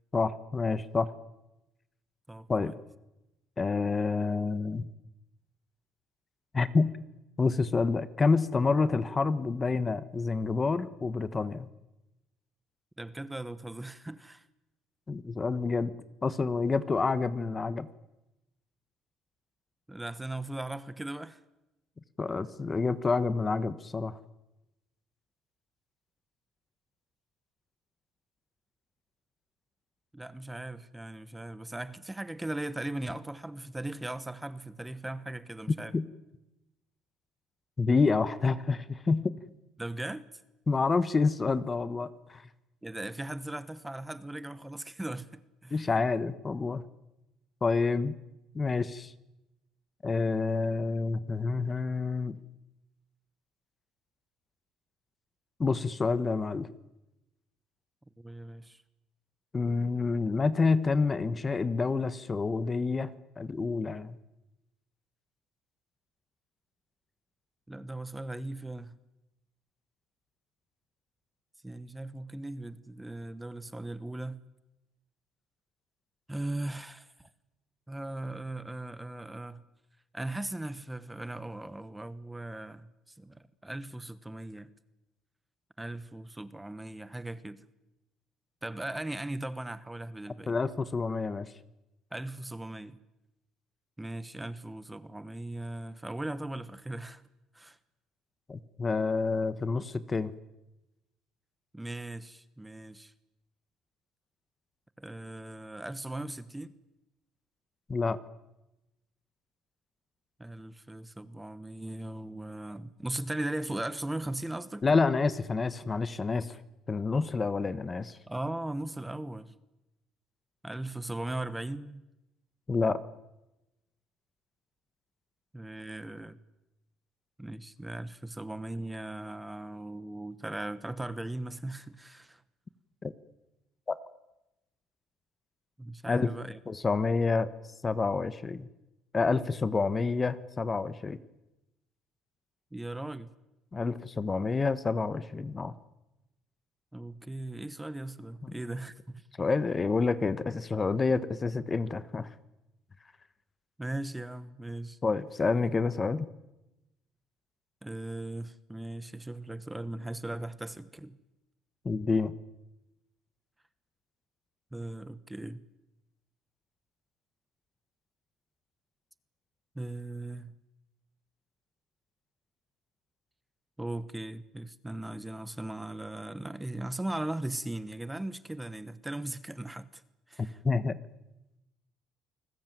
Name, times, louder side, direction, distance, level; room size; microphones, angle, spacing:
voice 1, 0.1-1.1 2.5-2.7 3.6-4.9 6.5-6.9 7.4-11.7 15.1-15.9 16.2-17.9 22.2-24.2 35.9-36.0 37.8-39.3 40.7-42.4 45.7-46.8 47.6-48.1 48.5-49.1 50.0-52.4 55.6-56.7 59.5-64.2 90.5-91.5 98.5-100.3 107.9-108.2 114.8-116.6 116.9-118.2 122.7-123.0 133.0-133.1 133.9-134.0 136.1-136.3 136.7-137.5 137.8-138.7 139.1-141.2 143.7-145.7 148.4-148.5 149.4-152.3 155.0-156.3 161.8-162.3 180.4-181.0, left 4 dB, 20° left, 1.1 m, -28 dB
voice 2, 2.3-2.8 13.0-14.5 19.9-21.4 30.1-36.0 39.8-40.3 42.8-45.9 58.2-58.8 67.7-69.0 71.6-74.4 76.3-77.3 77.9-79.6 80.1-84.7 85.8-87.6 88.6-90.6 92.1-93.0 94.0-97.2 97.5-97.8 101.7-103.1 105.0-106.7 110.4-114.9 118.3-119.5 120.6-122.0 125.5-126.4 127.4-132.4 135.8-136.6 142.7-143.3 146.9-149.5 153.8-155.0 157.8-161.2 164.7-165.6 169.7-170.6 173.8-180.0 180.3-180.6, right 1 dB, 5° right, 1.1 m, -38 dB
29.5 x 20.0 x 9.3 m
cardioid pair, 140°, 0 cm